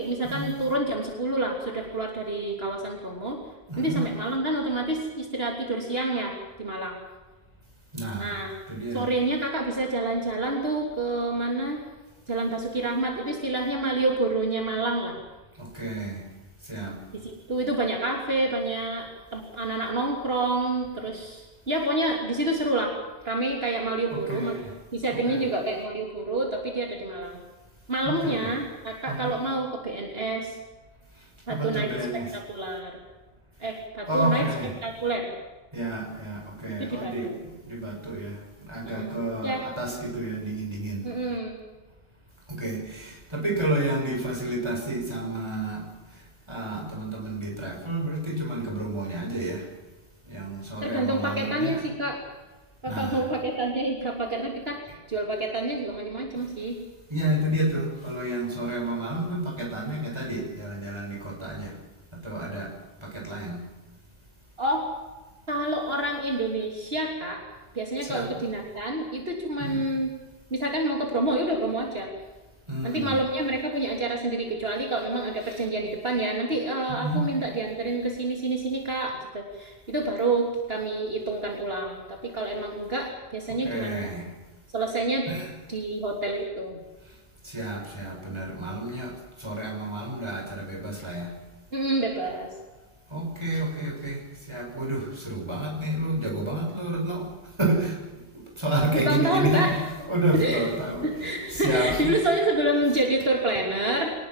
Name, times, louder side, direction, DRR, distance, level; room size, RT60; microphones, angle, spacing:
voice 1, 0.0-3.4 3.8-7.0 8.2-8.5 8.9-11.8 12.3-15.2 17.1-23.0 23.3-24.6 24.9-27.4 27.9-30.6 31.5-31.9 32.3-33.0 33.6-34.5 34.8-35.3 36.8-37.4 38.8-39.7 41.0-41.6 50.8-52.2 52.8-56.8 64.6-64.9 65.5-67.4 67.7-70.1 70.5-72.1 72.8-84.1 84.7-85.3 85.7-86.8 91.7-92.5 98.9-99.8 100.3-100.7 101.0-104.1, right 2 dB, 60° right, 0 dB, 3.4 m, -28 dB
voice 2, 3.7-4.0 7.9-9.0 15.6-16.2 16.6-17.0 24.1-24.6 25.3-25.4 28.0-28.5 29.1-29.3 31.5-32.3 34.1-34.7 35.7-41.1 42.5-45.8 46.5-49.7 50.3-51.8 52.9-53.2 57.1-61.7 62.1-62.7 63.0-63.6 68.0-68.3 69.6-69.8 72.7-73.1 75.5-75.6 76.9-77.2 83.6-84.3 85.3-85.5 87.4-91.3 93.1-94.2 94.5-97.3 97.6-98.0 98.3-99.7 100.1-102.0, right 1 dB, 25° right, 1 dB, 5.9 m, -30 dB
26.0 x 19.0 x 7.5 m, 1.2 s
omnidirectional pair, 1.1 m